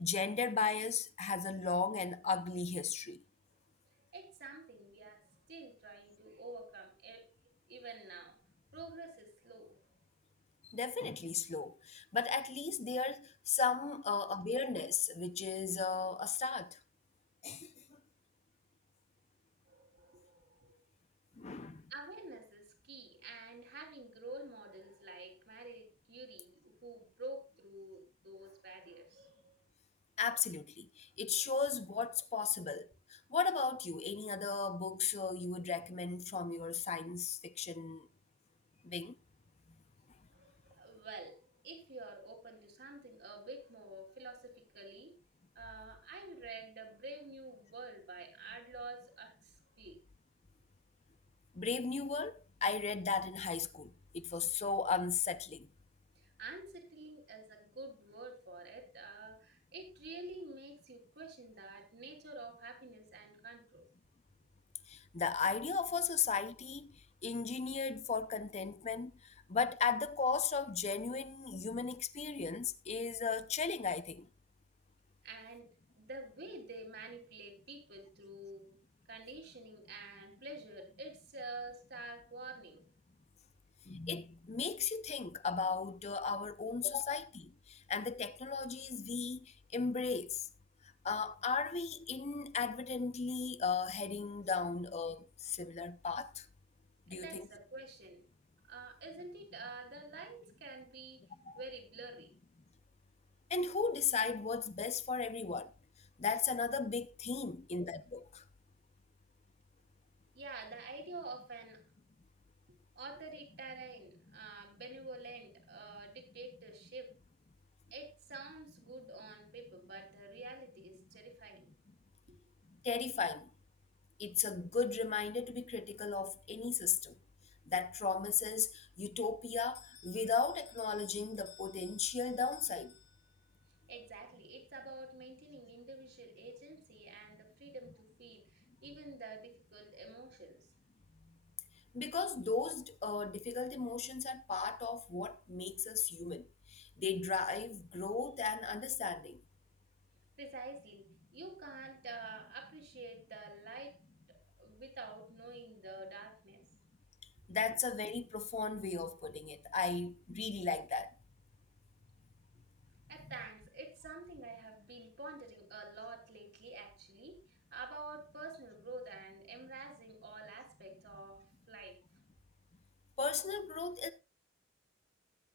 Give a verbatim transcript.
Gender bias has a long and ugly history. It's something we are still trying to overcome e- even now. Progress is slow. Definitely slow, but at least there's some uh, awareness, which is uh, a start. Awareness is key, and having role models like Marie Curie who broke through those barriers. Absolutely. It shows what's possible. What about you? Any other books uh, you would recommend from your science fiction wing? Well, if you are open to something a bit more philosophically, uh, I read The Brave New World by Aldous Huxley. Brave New World? I read that in high school. It was so unsettling. Unsettling is a good word for it. Uh, it really makes you question that nature of happiness and control. The idea of a society engineered for contentment, but at the cost of genuine human experience, is uh, chilling, I think. And the way they manipulate people through conditioning and pleasure, it's a stark warning. It makes you think about uh, our own society and the technologies we embrace. Uh, are we inadvertently uh, heading down a similar path? Do you That's think? the question, uh, isn't it? Uh, the lines can be very blurry. And who decide what's best for everyone? That's another big theme in that book. Yeah, the idea of an authoritarian, uh, benevolent uh, dictatorship, it sounds good on paper, but the reality is terrifying. Terrifying. It's a good reminder to be critical of any system that promises utopia without acknowledging the potential downside. Exactly. It's about maintaining individual agency and the freedom to feel even the difficult emotions. Because those uh, difficult emotions are part of what makes us human. They drive growth and understanding. Precisely. You can't uh, appreciate the light without knowing the darkness. That's a very profound way of putting it. I really like that. At thanks. It's something I have been pondering a lot lately, actually, about personal growth and embracing all aspects of life. Personal growth is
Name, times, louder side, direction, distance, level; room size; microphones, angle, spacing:
voice 1, 0.0-3.2 10.6-16.8 17.4-17.7 21.4-21.8 30.2-38.1 38.8-39.1 51.6-55.7 64.9-66.9 67.2-74.3 83.9-90.5 91.0-96.5 97.1-97.5 101.5-101.6 103.5-105.7 106.2-108.4 122.8-123.5 124.2-127.2 127.7-132.9 141.9-146.4 146.7-149.4 157.5-161.1 173.2-174.1, left 5 dB, 35° left, 0.5 m, -36 dB
voice 2, 4.1-7.3 7.7-8.4 8.7-9.8 19.7-20.8 21.9-29.6 31.4-31.5 40.3-45.2 45.5-50.0 56.2-63.8 75.2-75.7 76.0-78.8 79.1-82.9 97.1-98.2 98.7-101.2 101.5-102.3 110.3-111.8 112.9-117.1 117.9-121.7 133.9-140.7 150.4-154.0 154.3-156.6 163.1-172.0, right 2 dB, 55° right, 2.9 m, -49 dB
Bell, 129.7-133.5, left 10 dB, 55° left, 2.0 m, -56 dB
20.5 x 8.3 x 2.3 m
head